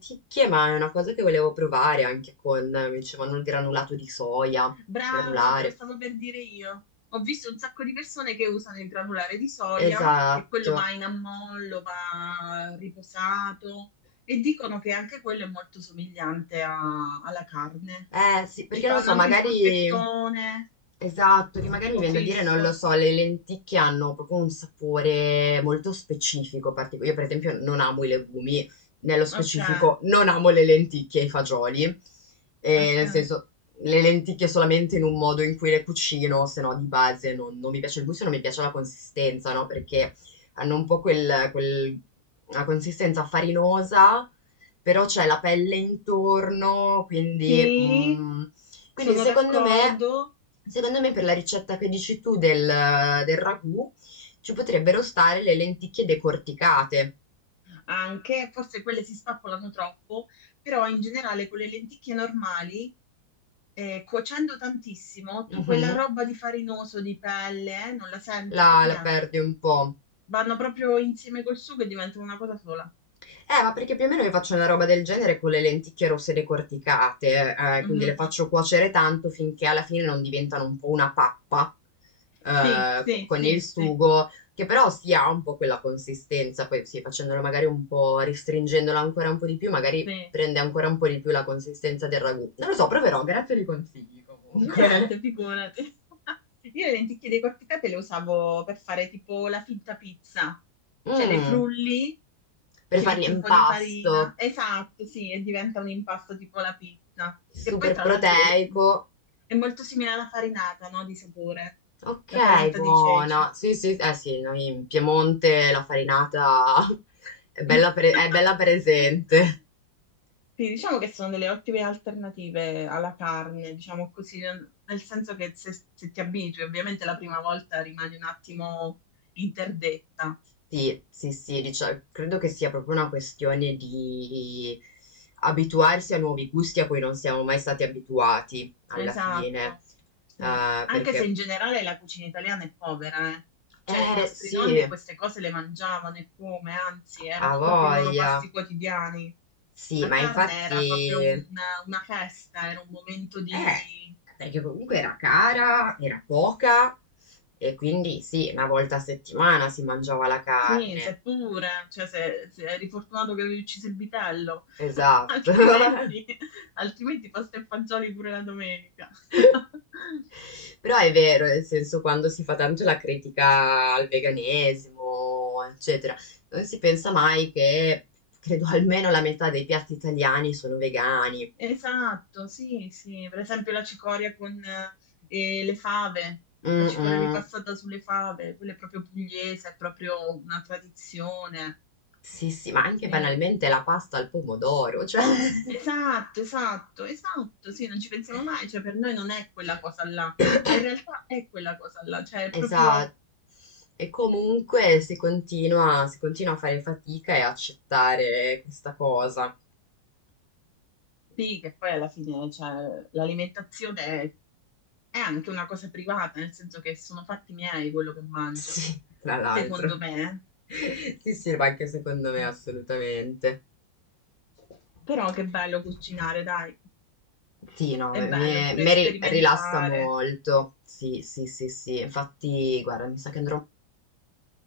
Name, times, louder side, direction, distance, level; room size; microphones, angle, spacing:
voice 1, 0.0-4.7 5.1-5.7 9.8-10.4 10.6-10.8 18.1-20.0 21.0-28.6 29.0-31.9 32.6-33.4 33.8-38.9 39.2-40.1 40.6-42.0 42.5-44.2 44.9-48.4 49.0-49.9 50.7-57.1 65.5-66.0 68.5-69.9 73.3-81.7 82.4-83.0 83.3-84.3 84.6-90.1 90.3-94.2 94.5-95.1 101.1-101.6 102.9-103.7 104.0-104.3 107.7-109.0 112.1-117.0 117.2-119.6 130.7-134.7 135.4-139.7 140.4-141.2 143.9-144.9 147.4-148.4 149.8-151.4 153.5-153.8 154.4-156.9 157.6-161.1 164.8-166.1 169.3-169.5 170.3-178.0 178.4-181.5 186.6-187.4 192.3-195.8 200.4-200.8 202.5-203.1 204.0-208.6 209.0-209.5 218.7-218.9 219.2-219.9 220.7-223.6 227.8-230.7 231.0-233.6, left 4 dB, 50° left, 0.6 m, -23 dB
voice 2, 4.9-6.8 7.1-10.1 10.5-13.9 14.3-18.1 18.7-19.5 19.9-20.6 21.9-22.7 29.3-29.9 32.8-33.3 47.5-48.2 49.0-50.3 57.7-62.9 63.8-68.5 68.8-69.1 70.3-72.9 77.8-78.3 82.5-83.9 90.1-90.3 94.6-95.9 96.3-96.4 96.7-100.6 101.1-102.1 103.0-107.4 107.8-108.8 109.5-111.7 112.3-113.5 117.7-117.8 119.3-119.5 120.6-128.9 129.4-130.4 138.9-139.8 140.4-140.6 140.9-143.4 143.9-144.8 145.2-149.3 150.0-154.1 160.7-169.2 169.9-170.3 181.6-184.9 185.3-186.4 186.8-191.7 193.1-193.4 195.7-200.3 200.7-203.0 211.4-214.3 215.1-218.7 219.5-220.4 225.1-226.7 228.1-230.1, left 8 dB, 75° left, 1.3 m, -30 dB
3.9 x 2.9 x 3.4 m
omnidirectional pair, 2.2 m